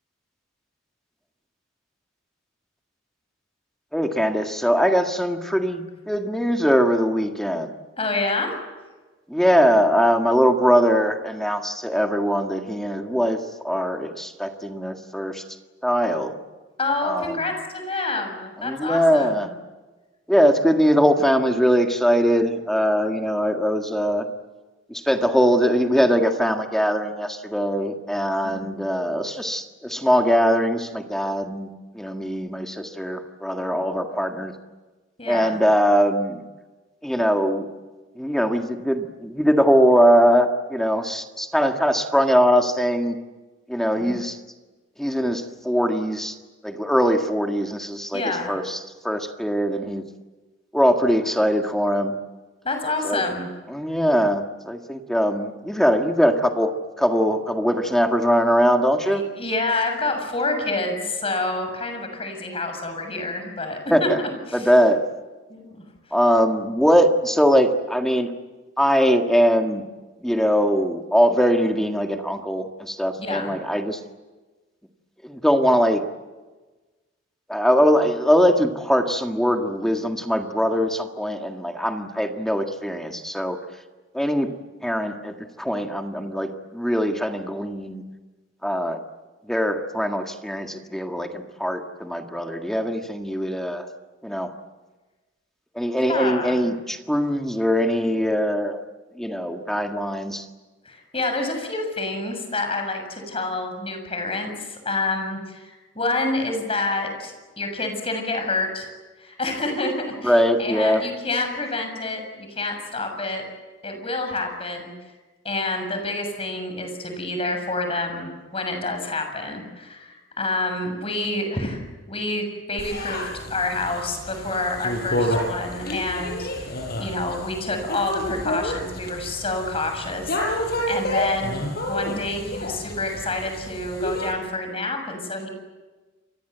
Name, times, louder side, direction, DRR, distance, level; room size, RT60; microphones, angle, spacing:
voice 1, 3.9-7.7 9.3-13.4 13.6-15.4 15.8-16.3 17.0-17.4 18.6-19.5 20.3-24.3 24.9-34.5 35.3-36.4 37.0-37.7 38.2-43.2 43.7-44.4 45.0-46.3 46.6-50.0 50.7-52.2 53.0-53.2 53.7-56.7 57.0-59.2 63.9-64.2 64.5-65.0 66.1-68.3 68.8-69.8 70.2-74.0 75.2-76.0 77.5-83.6 84.1-84.5 84.8-88.0 88.6-89.0 89.4-93.9 94.2-94.5 95.8-98.8 99.2-100.5 110.2-111.0, equal, ahead, 4 dB, 1.8 m, -21 dB
voice 2, 8.0-8.5 16.8-19.3 28.4-28.7 35.2-35.6 44.0-44.2 48.1-48.6 52.6-53.5 59.1-64.1 64.5-64.7 65.5-65.8 73.2-73.6 96.1-96.6 100.9-108.9 109.2-113.4 113.8-114.9 115.4-121.8 122.1-135.5, left 2 dB, 30° left, 5 dB, 6.9 m, -28 dB
sound 1, 122.8-134.3, left 1 dB, 55° left, 7.0 m, -29 dB
29.0 x 24.0 x 8.1 m, 1.2 s
head